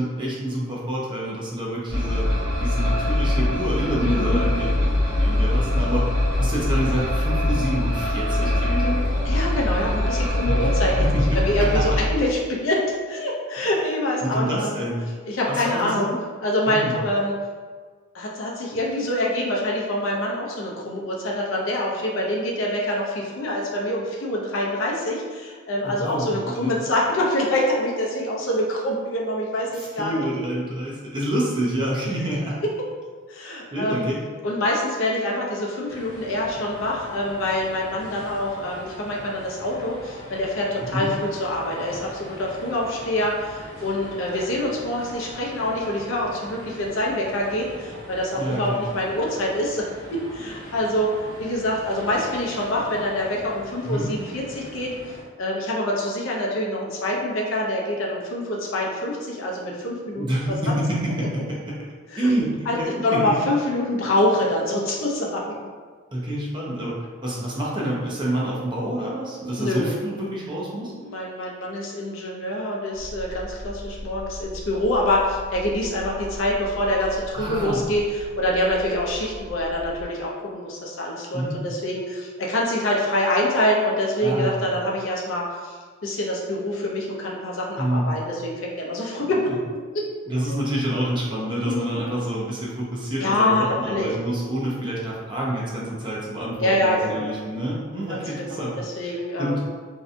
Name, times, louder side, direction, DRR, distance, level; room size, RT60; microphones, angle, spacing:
voice 1, 0.0-2.3 2.6-6.1 6.4-9.2 10.4-10.7 11.0-11.4 11.7-12.0 14.2-15.0 15.5-16.2 16.7-17.0 25.8-26.7 29.7-32.6 33.7-34.2 40.8-41.1 48.4-48.8 53.9-54.1 60.1-61.6 62.2-63.4 66.1-67.0 67.2-70.9 77.3-77.8 81.3-81.6 84.2-84.7 87.8-88.1 89.2-89.6 90.3-98.7 99.0-99.6, right 1 dB, 25° right, -5 dB, 0.5 m, -27 dB
sound 1, 1.9-12.1, left 1 dB, 65° right, 1.1 m, -22 dB
voice 2, 4.0-4.5 9.2-11.1 11.3-12.8 13.1-14.8 15.3-16.1 16.4-17.4 18.1-30.3 32.0-32.1 33.3-34.1 34.4-60.7 62.1-62.3 62.7-62.8 63.0-65.5 69.6-69.9 70.8-89.4 89.9-90.1 91.6-91.9 93.2-94.1 96.6-97.3 98.1-99.6, left 1 dB, 70° left, -3 dB, 0.5 m, -25 dB
sound 2, 35.9-55.2, equal, 85° left, 0.9 m, -42 dB
sound 3, 72.9-80.1, left 1 dB, 45° right, 0.9 m, -39 dB
2.7 x 2.2 x 2.5 m, 1.5 s
head